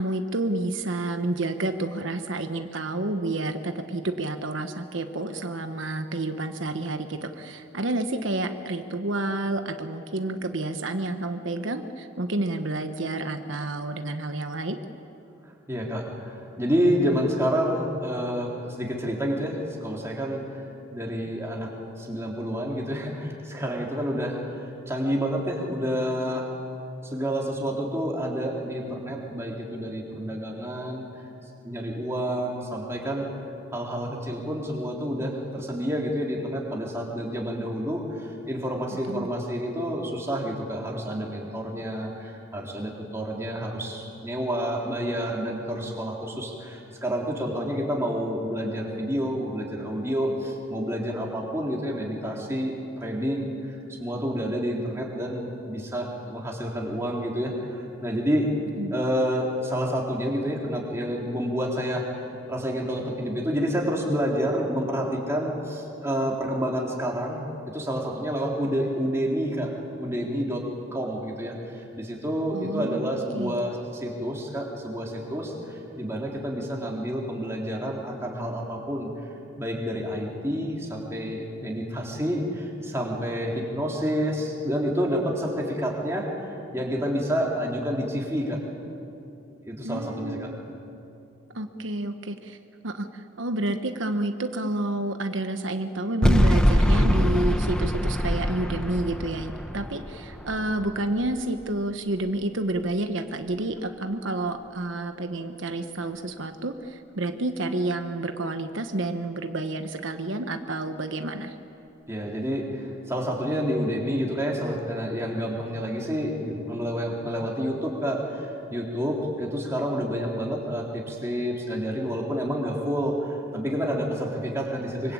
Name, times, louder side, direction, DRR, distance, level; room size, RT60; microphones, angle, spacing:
voice 1, 0.0-14.8 39.1-39.3 58.7-58.9 72.5-73.5 89.8-90.6 91.5-92.6 92.8-111.5, right 2 dB, 75° right, 7 dB, 1.1 m, -29 dB
voice 2, 15.7-20.6 20.9-21.7 22.0-26.4 27.0-31.0 31.6-33.3 33.7-58.5 58.9-62.0 62.5-69.7 70.0-70.6 70.9-79.1 79.6-86.3 86.7-88.6 89.7-90.5 112.1-125.1, equal, 15° right, -2 dB, 3.7 m, -29 dB
sound 1, 96.2-101.4, equal, 5° left, 1.3 m, -23 dB
25.0 x 24.5 x 8.7 m, 2.8 s
head